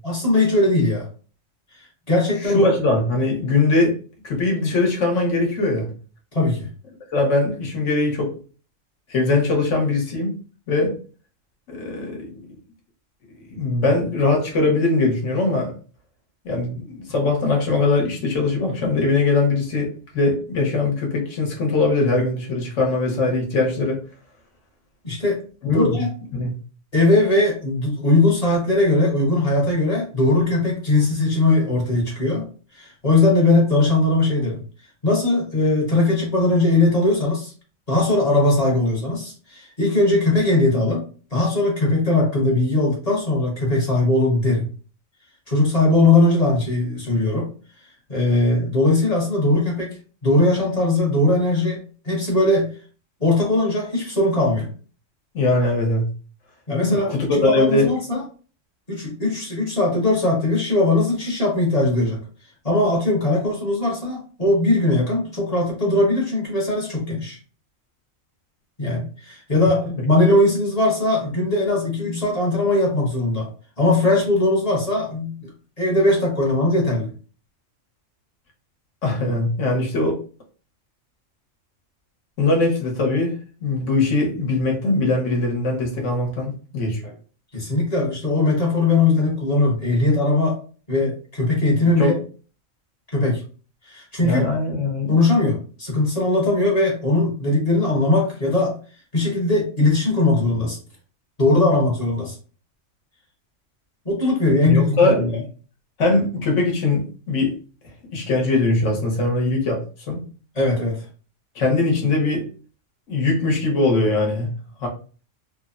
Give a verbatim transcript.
Aslında hiç öyle değil ya. Şu Gerçekten açıdan hani günde köpeği dışarı çıkarman gerekiyor ya. tabii ki. Mesela ben işim gereği çok evden çalışan birisiyim ve e, ben rahat çıkarabilirim diye düşünüyorum ama yani sabahtan akşama kadar işte çalışıp akşam da evine gelen birisiyle yaşayan bir köpek için sıkıntı olabilir. Her gün dışarı çıkarma vesaire ihtiyaçları. İşte burada Bilmiyorum. Hani eve ve d- uygun saatlere göre, uygun hayata göre doğru köpek cinsi seçimi ortaya çıkıyor. O yüzden de ben hep danışanlarıma şey derim. Nasıl e, trafiğe çıkmadan önce ehliyet alıyorsanız, daha sonra araba sahibi oluyorsanız, ilk önce köpek ehliyeti alın. Daha sonra köpekler hakkında bilgi aldıktan sonra köpek sahibi olun derim. Çocuk sahibi olmadan önce de aynı şeyi söylüyorum. E, dolayısıyla aslında doğru köpek, doğru yaşam tarzı, doğru enerji hepsi böyle ortak olunca hiçbir sorun kalmıyor. yani evet, evet. Ya mesela Kutu kadar Chihuahua'nız evde varsa üç üç üç saatte dört saatte bir Chihuahua'nızın çiş yapma ihtiyacı duyacak. Ama atıyorum Cane Corso'nuz varsa o bir güne yakın çok rahatlıkla durabilir çünkü mesanesi çok geniş. Yani. Ya da Malinois'iniz varsa günde en az iki üç saat antrenman yapmak zorunda. Ama French Bulldog'unuz varsa evde beş dakika oynamanız yeterli. aynen. Yani işte o bunların hepsi de tabii bu işi bilmekten, bilen birilerinden destek almaktan geçiyor. Kesinlikle işte o metaforu ben o yüzden hep kullanıyorum. Ehliyet, araba ve köpek eğitimi ve Çok köpek. yani Çünkü aynen. konuşamıyor. Sıkıntısını anlatamıyor ve onun dediklerini anlamak ya da bir şekilde iletişim kurmak zorundasın. Doğru davranmak zorundasın. Mutluluk veriyor en kötü Yoksa ihtimalle. hem köpek için bir işkenceye dönüşüyor aslında. Sen ona iyilik yapıyorsun. Evet evet. Kendin içinde bir yükmüş gibi oluyor yani. Ha-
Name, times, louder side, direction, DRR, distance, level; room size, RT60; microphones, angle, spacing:
voice 1, 0.0-1.0 2.1-2.6 6.3-6.7 25.0-25.4 25.7-26.1 26.9-32.4 32.7-34.6 35.0-37.5 37.9-41.0 41.3-44.7 45.5-47.5 48.1-49.9 50.2-52.7 53.2-54.7 56.7-58.2 58.9-62.2 62.6-67.4 68.8-73.5 73.8-75.5 75.8-77.1 87.0-87.1 87.5-90.6 90.9-92.1 93.1-93.4 93.9-94.4 95.1-98.7 99.1-100.8 101.4-102.3 104.0-105.4 110.5-111.0, left 2 dB, 35° left, -2 dB, 0.9 m, -20 dB
voice 2, 2.4-4.0 4.2-5.9 7.1-8.3 9.1-10.3 10.7-11.0 11.7-12.3 13.5-15.7 16.4-24.0 25.6-26.0 26.3-26.5 55.3-56.1 56.8-57.9 69.9-70.0 79.0-80.2 82.4-83.3 83.6-87.0 91.8-92.1 94.2-95.2 104.7-105.3 106.0-107.5 108.1-110.2 111.6-112.5 113.1-114.5 114.8-114.9, left 2 dB, 70° left, 0 dB, 1.2 m, -21 dB
3.1 x 2.0 x 2.4 m, 0.39 s
omnidirectional pair, 1.3 m